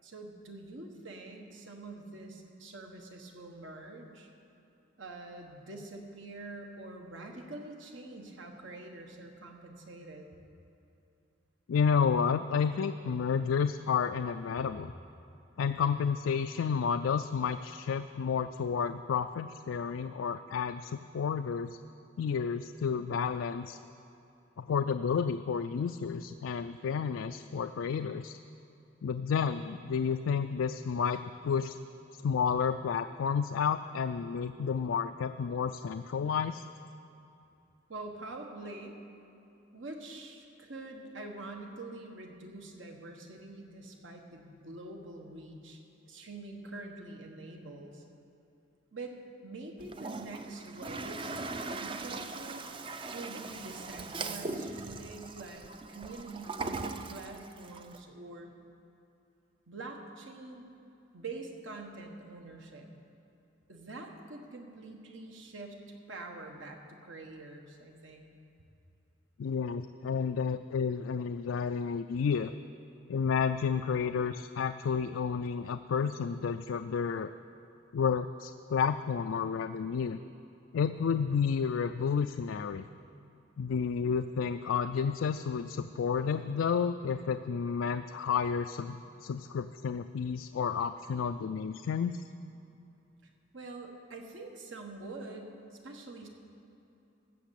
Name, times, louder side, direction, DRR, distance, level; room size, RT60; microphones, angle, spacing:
voice 1, 0.0-4.3 5.0-10.3 37.9-39.0 39.7-45.8 46.1-48.0 48.9-49.2 49.4-52.6 53.1-55.6 55.9-58.5 59.7-60.7 61.1-62.9 63.7-68.2 93.2-96.3, right 2 dB, 80° right, 3 dB, 1.5 m, -45 dB
voice 2, 11.7-14.9 15.6-21.8 22.2-23.8 24.6-28.4 29.0-31.8 32.2-36.6 69.4-72.5 73.1-77.3 77.9-80.2 80.7-82.9 83.6-92.2, left 6 dB, 90° left, 8 dB, 0.4 m, -31 dB
Toilet flush, 49.8-58.0, right 3 dB, 25° right, 0.4 m, -40 dB
14.5 x 6.7 x 8.2 m, 2.8 s
head